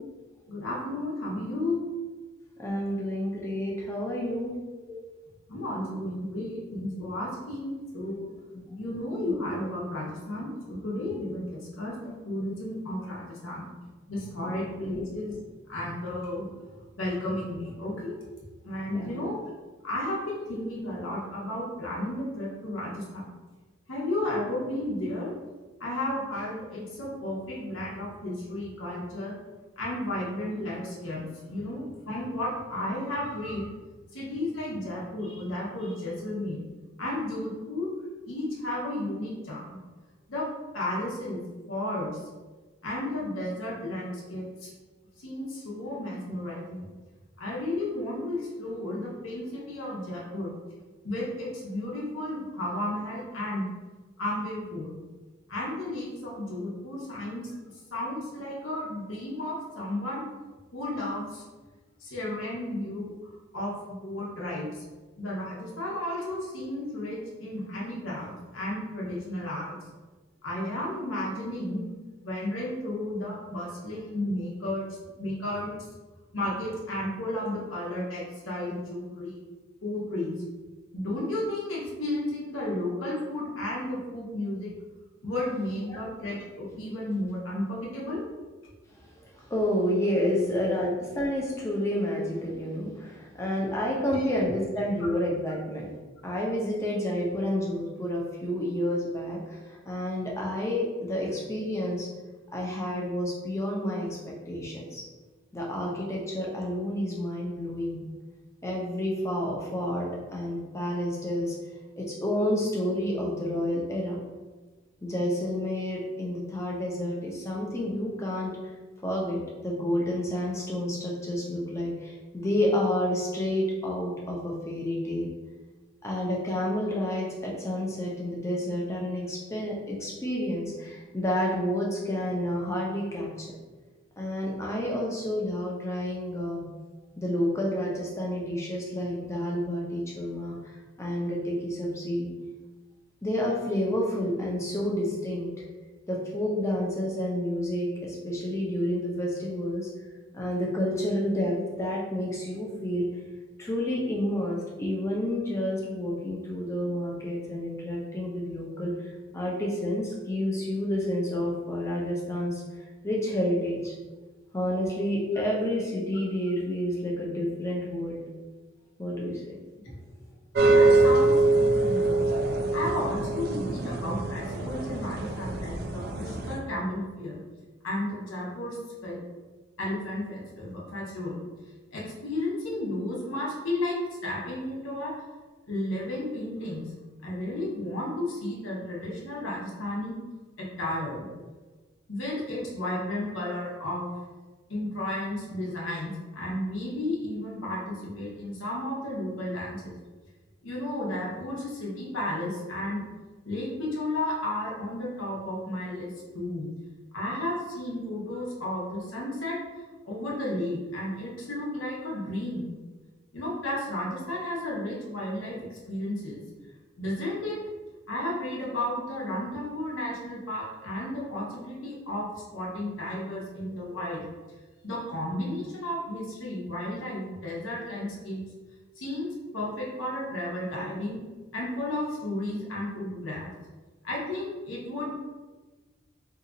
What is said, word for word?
Good afternoon. How are you? I'm doing great. How are you? I'm also doing great. Thanks for asking. So, you know you heard about Rajasthan. So today we will discuss the tourism of Rajasthan, historic places, and the welcoming way. Okay. And you know, I have been thinking a lot about planning a trip to Rajasthan. Have you ever been there? I have heard it's a perfect blend of history, culture, and vibrant landscapes. You know, from what I have read, cities like Jaipur, Udaipur, Jaisalmer, and Jodhpur each have a unique charm. The palaces, forts, and the desert landscapes seem so mesmerizing. I really want to explore the pink city of Jaipur with its beautiful Hawa Mahal and Amber Fort. And the lakes of Jodhpur sounds, sounds like a dream of someone who loves serene view of boat rides. The Rajasthan also seems rich in handicrafts and traditional arts. I am imagining wandering through the bustling makers, makers markets and full of the color, textile, jewelry, potteries. Don't you think experiencing the local food and the folk music would make the trip even more unforgettable? Oh, yes, uh, Rajasthan is truly magical, you know, and I completely understand your excitement. I visited Jaipur and Jodhpur a few years back, and I the experience I had was beyond my expectations. The architecture alone is mind blowing. Every fa- fort and palace tells its own story of the royal era. Jaisalmer in the Thar Desert is something you can't forget. The golden sandstone structures look like they are straight out of a fairy tale. And a camel rides at sunset in the desert are an expe- experience that words can uh, hardly capture. And I also love trying uh, the local Rajasthani dishes like dal bati churma and gatte ki sabzi. They are flavorful and so distinct. The folk dances and music, especially during the festivals, and the cultural depth that makes you feel truly immersed, even just walking through the markets and interacting with local artisans gives you the sense of uh, Rajasthan's rich heritage. Honestly, every city there feels like a different world. What do you say? That sounds incredible. I have also been thinking about festivals in Rajasthan like the Pushkar Camel Fair and the Jaipur's Fe- Elephant Festival. Festival. Experiencing those must be like stepping into a living paintings. I really want to see the traditional Rajasthani attire with its vibrant color of entrance designs and maybe even participate in some of the local dances. You know, Udaipur's city palace and Lake Pichola are on the top of my list too. I have seen photos of the sunset over the lake and it's looked like a dream. You know, plus Rajasthan has a rich wildlife experiences, doesn't it? I have read about the Ranthambore National Park and the possibility of spotting tigers in the wild. The combination of history, wildlife, desert landscapes seems perfect for a travel guiding and full of stories and photographs. I think it would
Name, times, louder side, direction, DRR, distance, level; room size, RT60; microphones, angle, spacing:
voice 1, 0.5-1.9 4.9-5.0 5.5-8.3 8.8-13.7 14.1-15.4 15.7-16.5 17.0-18.1 18.6-19.3 19.8-23.3 23.9-25.3 25.8-29.3 29.8-33.7 34.1-36.6 37.0-37.9 38.3-39.8 40.3-40.5 40.7-41.4 41.7-42.1 42.8-44.7 45.2-46.9 47.4-50.5 51.0-53.6 54.2-55.0 55.5-57.5 57.9-60.2 60.7-61.4 62.0-64.8 65.2-69.8 70.4-71.9 72.2-74.9 75.2-75.7 76.3-79.3 79.8-80.4 80.9-84.7 85.2-88.2 90.2-90.7 94.1-94.2 95.0-95.1 170.6-172.3 172.7-177.4 177.8-178.8 179.0-179.2 179.8-181.4 181.9-185.2 185.7-186.9 187.2-190.2 190.6-191.3 192.1-194.1 194.7-199.9 200.6-203.0 203.4-206.7 207.1-209.6 210.1-212.7 213.3-216.4 217.0-217.6 218.1-224.3 224.8-228.4 229.0-231.2 231.5-233.5 234.0-235.2, left 1 dB, 90° left, -4 dB, 0.8 m, -33 dB
voice 2, 2.6-4.6 8.5-8.8 14.4-14.6 14.8-15.0 18.9-19.2 85.9-86.0 89.0-90.9 91.2-95.9 96.2-102.1 102.5-104.1 104.5-105.0 105.5-108.0 108.6-111.6 112.0-114.2 115.0-118.6 119.0-125.3 126.0-133.5 134.2-136.7 137.2-142.3 143.2-145.5 146.1-149.9 150.3-153.1 153.6-158.9 159.3-162.6 163.0-163.9 164.5-168.2 169.0-169.6 169.9-170.0 170.6-170.7 171.0-171.1, left 1 dB, 15° left, -3 dB, 0.5 m, -30 dB
sound 1, 170.5-176.6, right 2 dB, 50° right, 0.3 m, -24 dB
2.8 x 2.4 x 3.7 m, 1.3 s
head